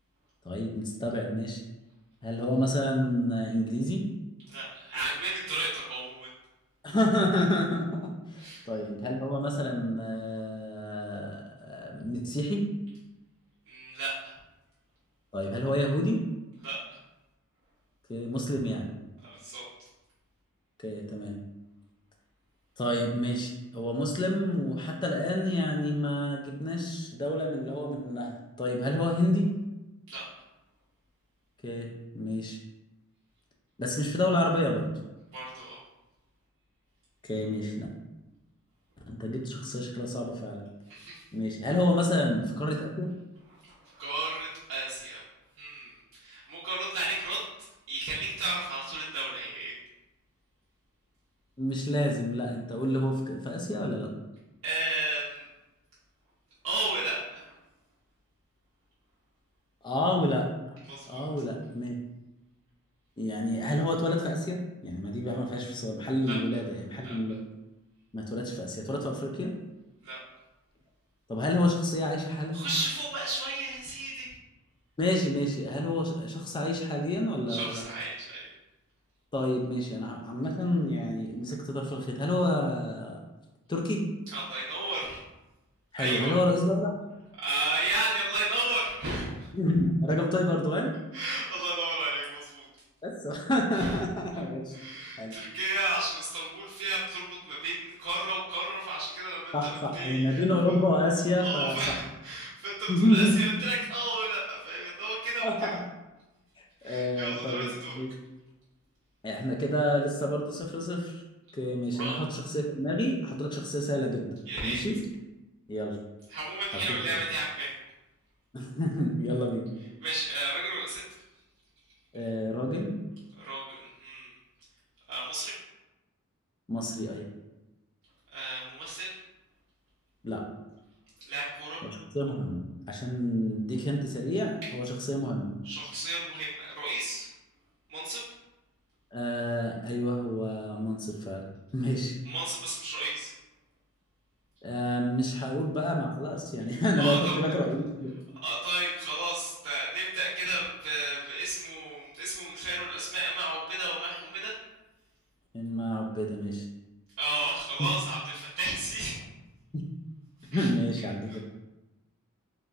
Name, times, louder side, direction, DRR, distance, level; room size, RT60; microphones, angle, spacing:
voice 1, 0.4-1.6 2.2-4.1 6.8-12.7 15.3-16.2 18.1-18.9 20.8-21.4 22.8-29.5 31.6-31.9 32.1-32.6 33.8-34.9 37.3-37.9 39.1-40.6 41.3-43.1 51.6-54.1 59.8-60.5 61.1-62.0 63.2-67.4 68.1-69.6 71.3-72.7 75.0-77.8 79.3-83.2 83.7-84.0 85.9-86.9 89.5-90.9 93.0-94.8 95.2-95.3 99.5-101.8 102.9-103.5 105.4-105.8 106.6-107.7 108.0-108.1 109.2-111.2 111.5-114.3 114.6-115.0 115.7-116.0 117.1-117.2 118.5-119.7 122.1-122.9 126.7-127.3 130.2-130.4 131.8-132.6 132.9-135.5 139.1-141.4 141.7-142.2 144.6-148.1 155.5-156.7 157.8-157.9 159.7-159.8 160.5-161.4, left 1 dB, 20° left, 1 dB, 0.3 m, -29 dB
voice 2, 4.5-6.3 8.4-8.7 13.7-14.3 16.6-16.8 19.2-19.7 30.1-30.2 35.3-35.8 40.9-41.2 43.8-45.2 45.6-47.4 47.9-49.7 54.6-55.5 56.6-57.5 60.9-61.3 66.3-66.4 67.0-67.2 70.0-70.2 72.5-74.3 77.5-78.5 84.3-85.2 86.0-86.3 87.4-89.5 91.1-92.7 93.8-94.0 94.7-100.4 101.4-105.8 106.8-108.0 111.9-112.2 114.5-114.8 116.3-117.7 120.0-121.0 123.4-124.3 125.1-125.5 128.3-129.2 131.3-131.8 134.6-134.7 135.6-137.3 137.9-138.2 142.2-143.3 146.9-147.4 148.4-154.5 157.2-159.2 160.4-160.7 161.3-161.4, right 2 dB, 60° right, -9 dB, 0.6 m, -33 dB
2.9 x 2.5 x 2.3 m, 1.0 s
head